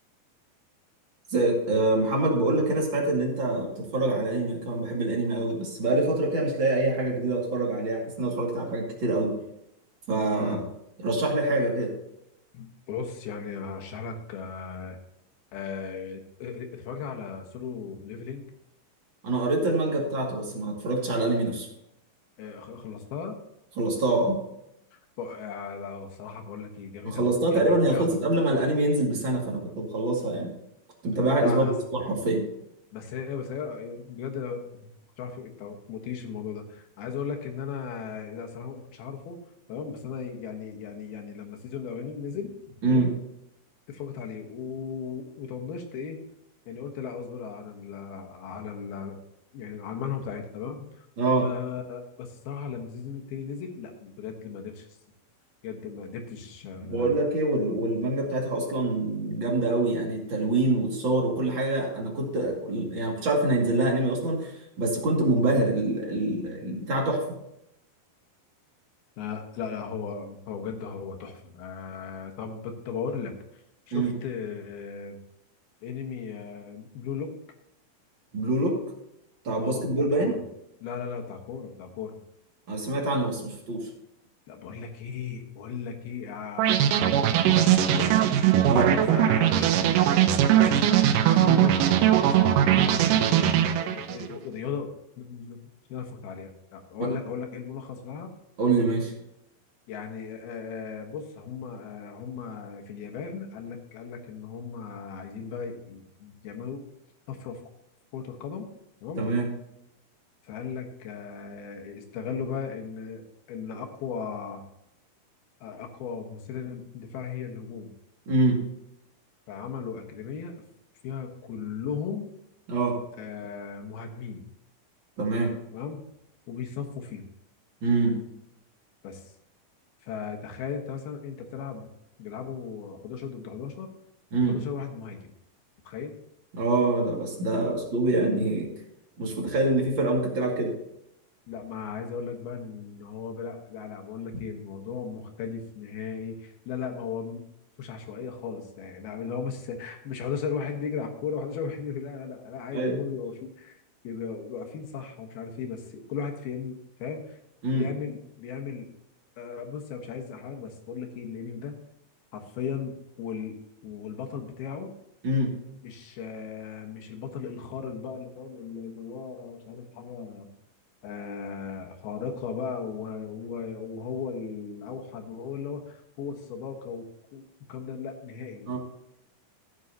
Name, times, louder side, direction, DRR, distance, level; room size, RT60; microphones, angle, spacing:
voice 1, 1.3-9.4 10.1-10.6 11.0-11.9 19.2-21.7 23.8-24.4 27.0-30.6 31.0-32.5 42.8-43.1 51.2-51.5 56.9-67.2 73.9-74.1 78.3-78.8 79.4-80.3 82.7-83.9 88.6-89.0 97.0-97.1 98.6-99.1 109.2-109.5 118.3-118.6 122.7-123.0 125.2-125.5 127.8-128.2 134.3-134.6 136.5-138.7 139.2-140.7 152.7-153.0 157.6-157.9 165.2-165.5 178.7-178.8, right 2 dB, 35° right, -1 dB, 2.4 m, -25 dB
voice 2, 12.5-15.0 15.5-18.5 22.4-23.4 24.9-28.2 31.4-31.7 32.9-34.9 35.2-39.4 39.7-43.1 43.9-46.2 46.7-49.2 49.5-51.1 51.4-54.9 55.6-57.1 69.2-73.3 73.9-75.2 75.8-77.3 79.6-80.4 80.8-82.2 84.5-89.8 90.5-95.6 95.9-98.3 99.9-106.9 107.3-107.6 108.1-108.7 109.0-109.2 110.4-114.6 115.6-117.9 119.5-120.6 121.0-122.3 123.2-124.4 125.7-126.0 126.5-127.2 129.0-129.3 130.0-131.9 132.2-133.9 134.5-135.3 135.8-136.1 137.6-137.7 141.5-147.4 147.8-153.8 154.0-157.4 157.7-158.9 159.4-161.8 162.3-164.9 165.8-170.5 171.0-177.0 177.3-177.4 177.7-178.8, left 6 dB, 75° left, 2 dB, 3.3 m, -36 dB
sound 1, 86.6-94.3, right 10 dB, 75° right, 2.0 m, -21 dB
14.5 x 9.5 x 2.9 m, 0.81 s
omnidirectional pair, 4.4 m